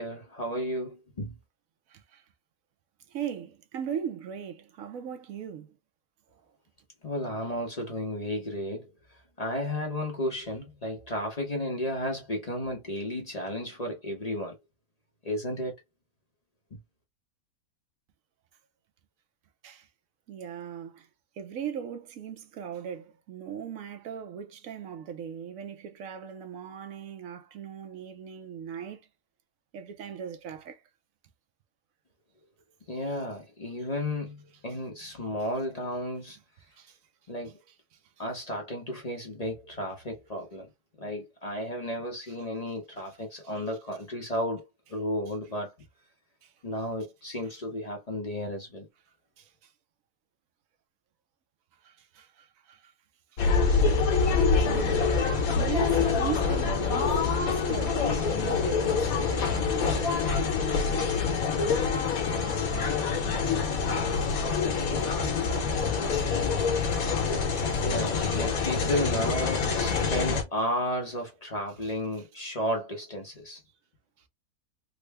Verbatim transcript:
Here, how are you? Hey, I'm doing great. How about you? Well, I'm also doing very great. I had one question like traffic in India has become a daily challenge for everyone, isn't it? Yeah, every road seems crowded, no matter which time of the day. Even if you travel in the morning, afternoon, evening, night, every time there's traffic. Yeah, even in small towns like are starting to face big traffic problem. Like I have never seen any traffics on the countryside road, but now it seems to be happen there as well. Yes, even for work, especially during busy hours, traffic becomes very important. Yeah, like people now spend hours of traveling short distances.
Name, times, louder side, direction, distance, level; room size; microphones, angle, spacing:
voice 1, 0.0-1.4 7.0-8.9 9.4-14.6 15.2-15.7 32.9-36.4 37.3-37.6 38.2-40.7 41.0-45.8 46.6-48.9 67.8-73.6, left 1 dB, 35° left, 0.6 m, -33 dB
voice 2, 1.9-2.2 3.1-5.7 19.6-19.9 20.3-21.1 21.4-29.0 29.7-30.8 36.8-37.0 46.4-46.5 49.4-49.5 51.8-52.9 53.8-53.9 54.6-55.1 55.5-60.2, right 8 dB, 65° right, 1.0 m, -38 dB
sound 1, 53.4-70.4, left 5 dB, 65° left, 1.3 m, -26 dB
3.7 x 2.1 x 3.3 m
omnidirectional pair, 1.6 m